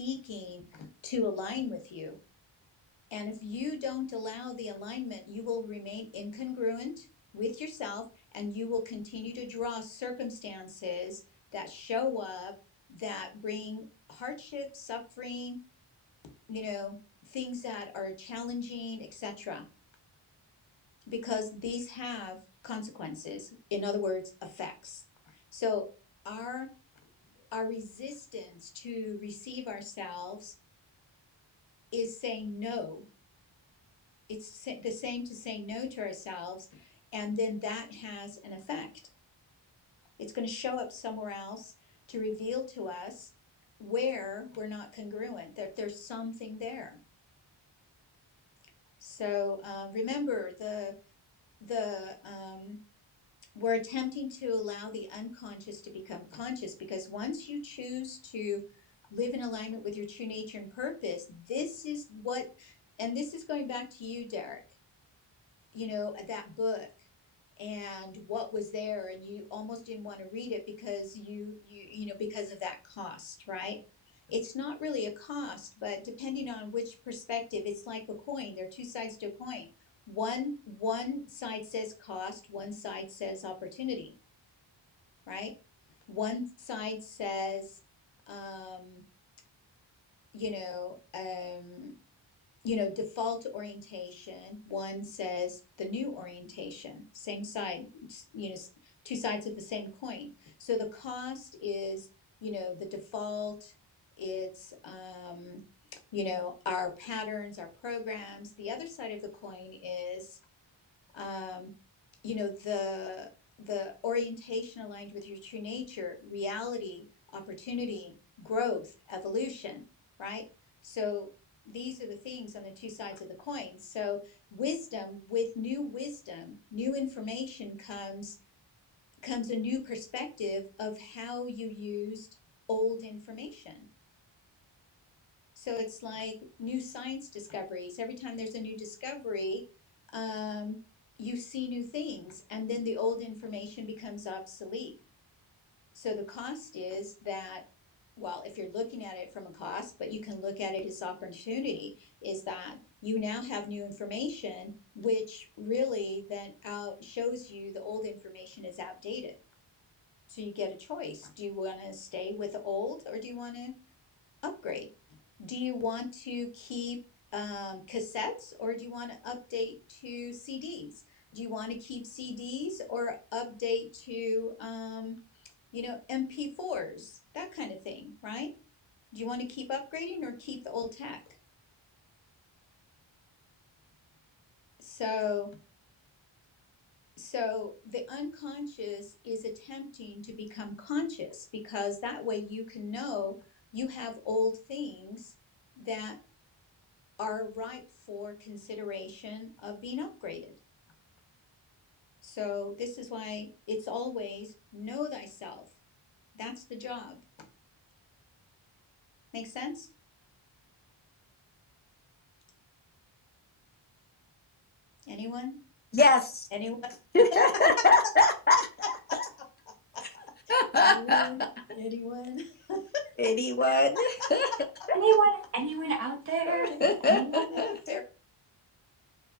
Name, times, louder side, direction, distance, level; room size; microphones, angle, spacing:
voice 1, 0.0-2.2 3.1-7.1 7.3-8.1 8.3-11.2 11.5-12.5 12.9-15.6 16.2-17.0 17.3-19.7 21.1-22.4 22.6-25.0 25.5-25.8 26.2-26.7 27.5-30.5 31.9-33.1 34.3-38.9 40.2-41.7 42.1-43.3 43.8-47.0 49.0-50.9 51.7-52.8 53.5-58.6 59.1-62.7 63.0-64.6 65.7-66.9 67.6-73.8 74.3-79.7 80.1-84.1 85.3-85.5 86.1-87.7 88.3-89.0 90.3-91.9 92.6-98.7 99.0-102.1 102.4-103.7 104.2-105.6 106.1-110.4 111.1-111.7 112.2-113.3 113.6-117.0 117.3-119.8 120.2-120.4 120.8-121.3 121.7-128.3 129.2-132.3 132.7-133.9 135.6-139.6 140.1-140.8 141.2-144.9 146.0-147.6 148.2-159.4 160.3-163.8 164.4-164.9 165.4-167.0 167.3-170.9 171.3-175.2 175.7-178.5 179.1-181.2 184.8-185.5 187.2-193.3 193.7-195.3 195.8-196.2 197.2-197.8 198.1-200.5 202.2-205.6 206.3-207.2 209.3-209.9 215.1-215.6 216.5-216.8 218.8-219.2 219.9-220.0 220.8-221.4 221.7-223.3 223.9-224.3 224.8-224.9 226.7-226.8 227.5-228.0, left 5 dB, 70° left, 0.7 m, -36 dB
voice 2, 215.9-216.5 217.1-218.6 218.8-218.9 220.5-221.3 223.2-224.5 226.5-228.0, left 3 dB, 25° left, 0.4 m, -23 dB
voice 3, 224.9-227.6, right 5 dB, 30° right, 0.7 m, -27 dB
2.7 x 2.3 x 2.4 m
cardioid pair, 55°, 47 cm